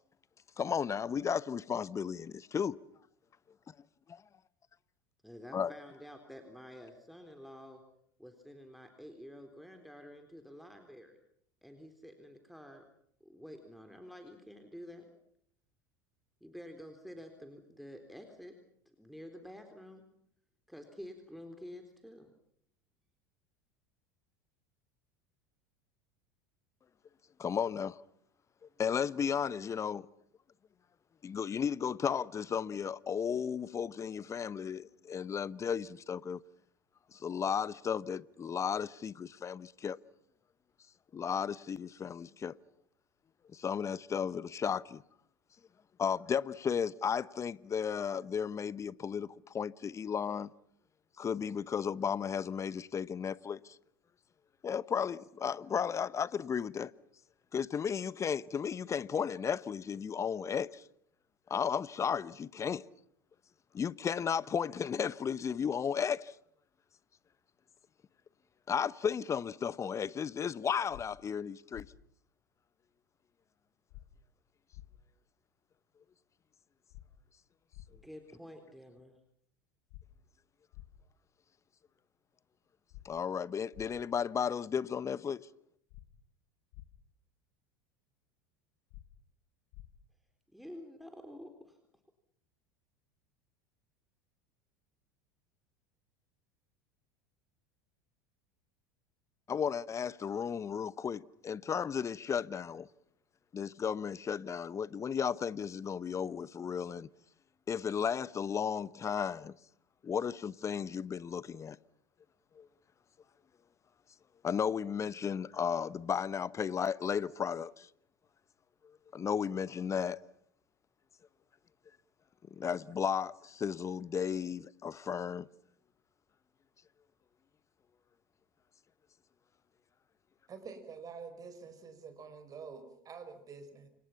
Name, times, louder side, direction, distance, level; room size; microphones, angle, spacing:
voice 1, 0.6-2.8 5.5-5.7 27.4-28.0 28.8-30.1 31.2-36.4 37.1-40.0 41.1-42.5 43.5-45.0 46.0-50.5 51.2-53.8 54.6-56.9 57.5-60.8 61.5-62.8 63.7-66.3 68.7-71.8 83.0-85.5 99.5-102.9 103.5-107.1 107.7-109.5 110.0-111.8 112.6-112.7 114.4-117.9 118.8-120.2 122.5-125.5, left 7 dB, 25° left, 0.9 m, -34 dB
voice 2, 5.2-7.8 8.2-11.2 11.6-12.8 13.2-15.2 16.4-18.6 19.0-20.0 20.7-22.3 77.9-79.2 90.5-91.8, equal, ahead, 3.9 m, -50 dB
sound 1, 70.9-71.0 71.7-71.9 73.9-74.1 74.7-74.9 76.9-77.1 77.7-77.9 79.9-80.0 80.7-80.9 82.9-83.0 83.7-83.9 85.9-86.1 86.7-86.9 88.9-89.0 89.7-89.9, left 16 dB, 60° left, 2.2 m, -49 dB
voice 3, 130.5-133.9, right 5 dB, 30° right, 5.6 m, -47 dB
29.5 x 27.0 x 5.9 m
hypercardioid pair, 80°, 11 cm